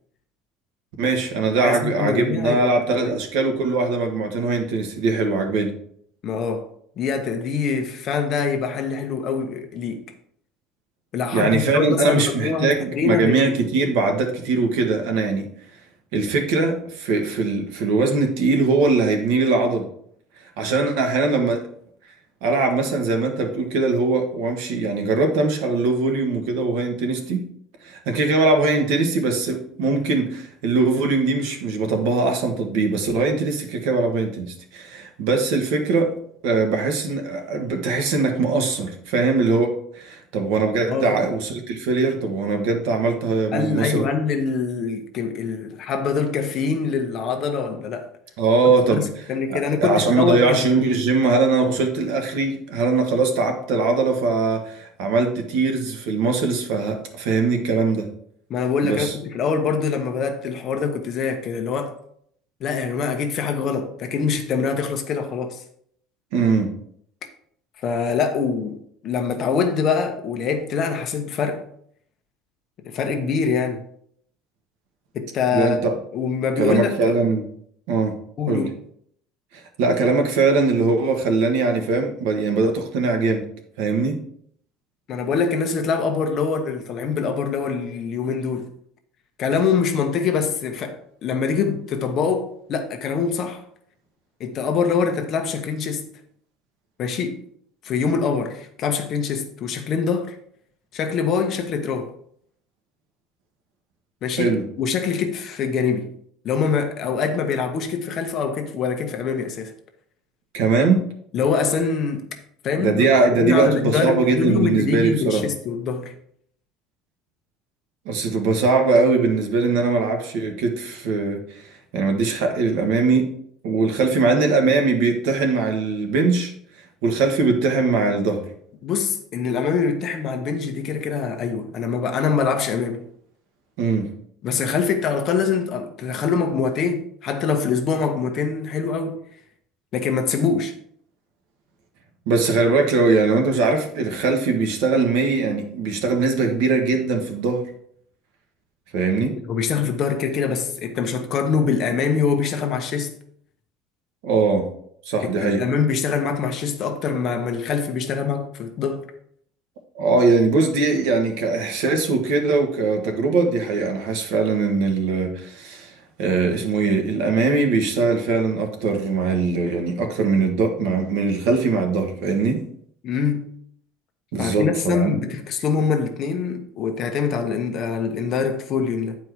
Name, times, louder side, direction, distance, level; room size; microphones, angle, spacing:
voice 1, 1.0-5.7 11.3-15.5 16.1-19.9 20.6-21.6 22.4-27.4 27.8-36.1 36.4-44.0 48.4-49.1 49.5-58.1 58.8-59.1 66.3-66.7 75.5-76.0 76.6-77.5 77.9-78.2 78.5-78.7 79.8-83.4 83.8-84.2 104.4-104.7 110.5-111.1 112.8-115.5 118.0-121.7 121.9-123.3 123.6-126.5 127.0-128.4 133.8-134.1 142.3-147.7 148.9-149.4 154.2-154.7 155.0-155.7 159.9-165.9 166.2-172.6 174.3-175.1, right 4 dB, 85° right, 1.5 m, -21 dB
voice 2, 1.6-3.1 6.2-6.7 7.0-10.1 11.1-13.4 40.9-41.2 43.5-48.1 48.6-50.8 58.5-62.0 62.6-65.6 67.8-71.7 72.8-73.8 75.1-75.8 76.1-77.0 78.4-78.7 85.1-88.7 89.4-93.6 94.4-96.1 97.0-97.4 97.8-100.4 100.9-102.1 104.2-106.1 106.4-109.7 111.3-112.3 112.6-116.1 128.8-133.1 134.4-139.2 139.9-140.7 149.5-153.1 155.2-159.1 173.0-173.5 174.4-179.2, left 5 dB, 35° left, 0.9 m, -24 dB
9.5 x 4.6 x 4.7 m
cardioid pair, 180°, 0 cm